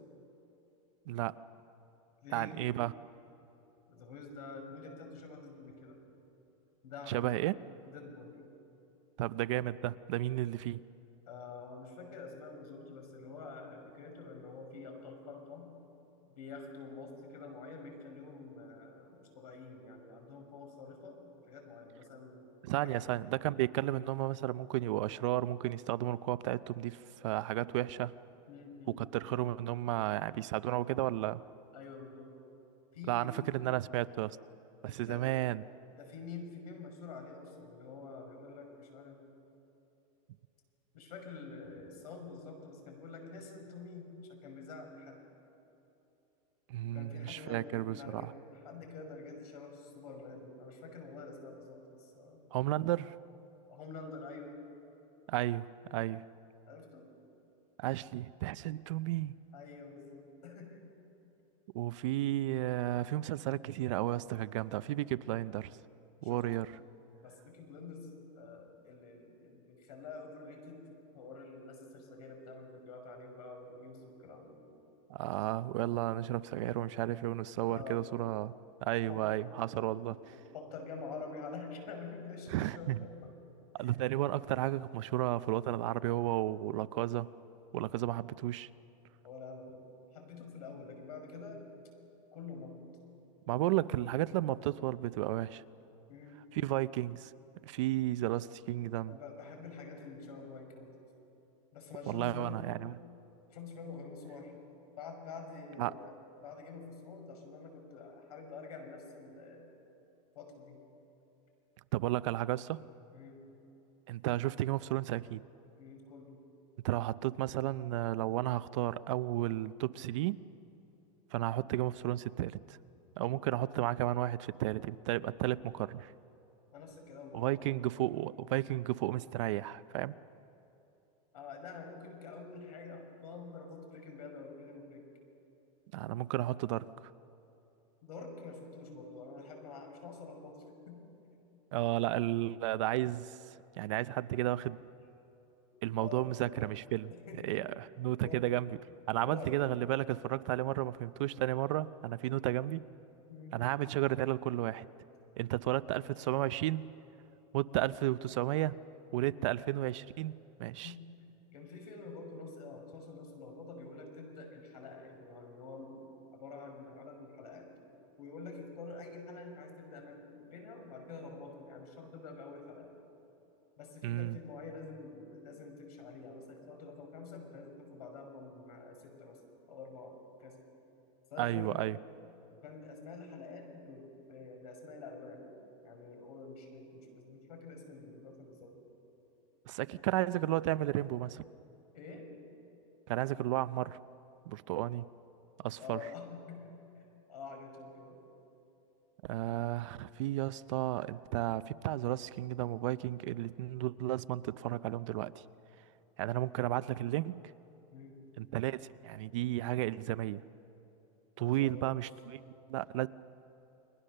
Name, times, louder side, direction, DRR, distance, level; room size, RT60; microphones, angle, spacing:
voice 1, 1.1-1.4 2.3-2.9 7.1-7.5 9.2-10.8 22.6-28.1 28.9-31.4 33.1-34.4 34.8-35.6 46.7-48.3 52.5-53.2 55.3-56.2 57.8-59.3 61.7-65.8 66.2-66.7 75.1-78.5 78.8-80.2 82.5-83.0 83.8-87.3 87.7-88.7 93.5-95.6 96.5-97.3 97.6-99.2 102.1-102.9 105.8-105.9 111.9-112.8 114.1-115.4 116.8-120.4 121.3-122.8 123.2-126.1 127.3-130.2 135.9-136.9 141.7-144.8 145.8-147.1 147.4-148.7 149.1-152.8 153.5-154.9 155.4-156.8 157.5-158.8 159.1-160.3 160.6-160.9 174.0-174.4 181.4-182.0 189.7-191.4 193.1-194.0 194.5-195.1 195.6-196.0 199.2-205.3 206.2-207.5 208.4-210.4 211.4-212.4 212.7-213.1, right 15 dB, 50° right, 16 dB, 0.6 m, -33 dB
voice 2, 2.2-2.6 3.9-6.0 6.8-7.5 7.8-8.3 11.3-15.7 16.3-22.4 22.8-23.1 28.5-29.0 31.7-32.3 32.9-33.5 34.9-35.3 35.9-39.2 40.9-45.2 46.9-52.5 53.7-54.6 56.7-57.1 59.5-60.8 66.2-66.5 67.2-70.8 71.1-74.6 77.6-78.0 78.9-79.2 80.1-83.3 83.8-83.9 89.2-91.6 92.3-92.8 96.1-96.4 99.1-100.9 101.7-102.6 103.5-104.6 105.0-106.2 106.4-109.7 110.3-110.8 113.1-113.4 115.8-116.4 126.7-127.8 130.0-130.1 131.3-135.1 138.0-141.0 145.7-146.3 147.1-147.7 148.2-148.4 149.2-149.5 153.3-153.6 160.8-161.0 161.5-167.7 168.2-172.9 173.8-179.4 179.7-180.6 181.3-181.8 182.5-185.6 185.8-188.8 191.9-192.3 195.8-197.0 197.3-198.2 207.9-208.3 211.4-212.0, left 4 dB, 90° left, 4 dB, 6.0 m, -47 dB
29.5 x 22.5 x 6.6 m, 2.9 s
supercardioid pair, 165°, 19 cm